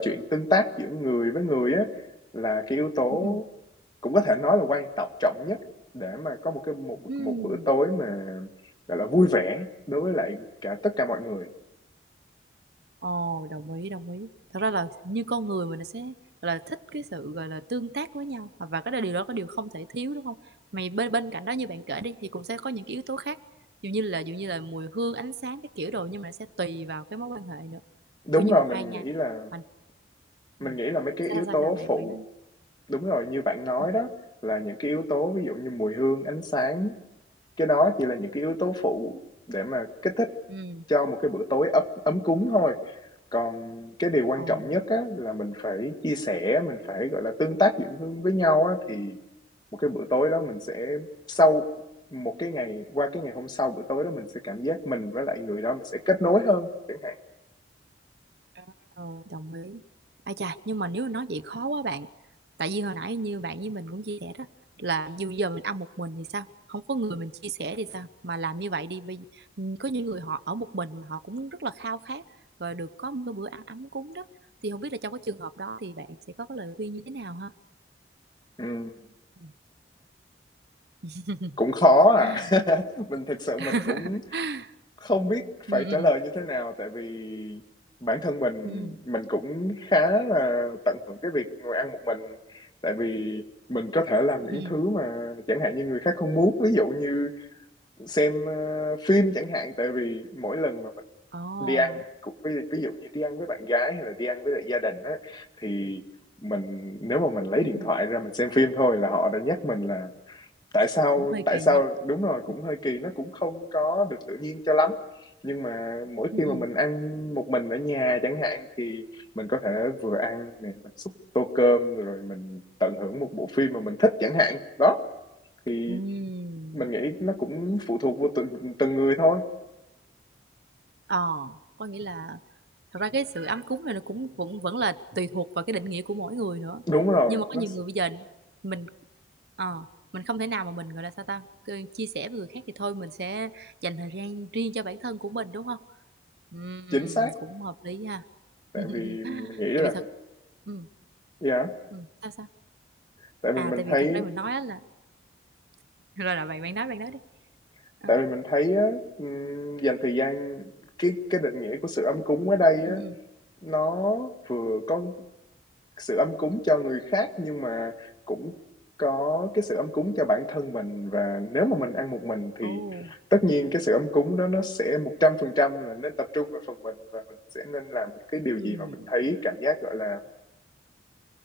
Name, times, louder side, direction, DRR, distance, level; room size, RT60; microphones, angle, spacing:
voice 1, 0.0-1.9 2.3-3.4 4.0-5.6 5.9-8.5 8.9-11.5 28.3-29.5 30.6-32.2 32.9-34.1 34.4-36.9 37.6-39.2 39.5-40.3 40.9-42.9 43.3-49.2 49.8-51.7 52.1-57.1 78.6-78.9 81.6-84.2 85.0-85.4 85.7-87.6 88.0-93.4 93.7-97.3 98.0-100.9 101.6-106.0 106.4-110.4 110.7-115.0 115.4-119.0 119.4-120.8 121.3-125.0 125.7-126.0 126.7-129.4 136.9-137.6 146.9-147.3 148.7-149.9 151.4-151.7 153.4-154.2 158.1-160.7 161.0-163.0 163.6-165.1 166.0-168.5 169.0-172.8 173.3-177.2 177.5-180.2, left 1 dB, 25° left, 6 dB, 2.0 m, -26 dB
voice 2, 3.1-3.4 7.1-7.7 13.0-16.1 16.4-20.4 20.7-23.4 23.8-27.8 28.3-29.0 29.5-29.6 30.6-30.8 31.3-32.2 40.5-40.9 44.4-44.7 58.5-58.7 59.0-59.8 60.3-62.1 62.6-64.5 64.8-72.2 72.6-74.2 74.6-77.5 79.4-79.5 81.0-81.6 82.2-82.5 83.6-84.7 85.7-86.1 88.6-89.0 94.5-94.8 101.3-102.0 107.6-107.9 111.2-111.8 116.3-116.7 125.9-126.9 131.1-132.4 132.9-136.8 137.3-138.3 138.6-138.9 139.6-139.9 140.1-145.8 146.5-148.2 148.8-149.9 150.7-150.9 151.9-152.5 153.6-154.8 156.2-157.2 158.0-158.1 162.9-163.1 172.6-173.1 178.6-179.1, right 3 dB, 65° right, 13 dB, 1.0 m, -32 dB
30.0 x 22.0 x 6.8 m, 0.91 s
head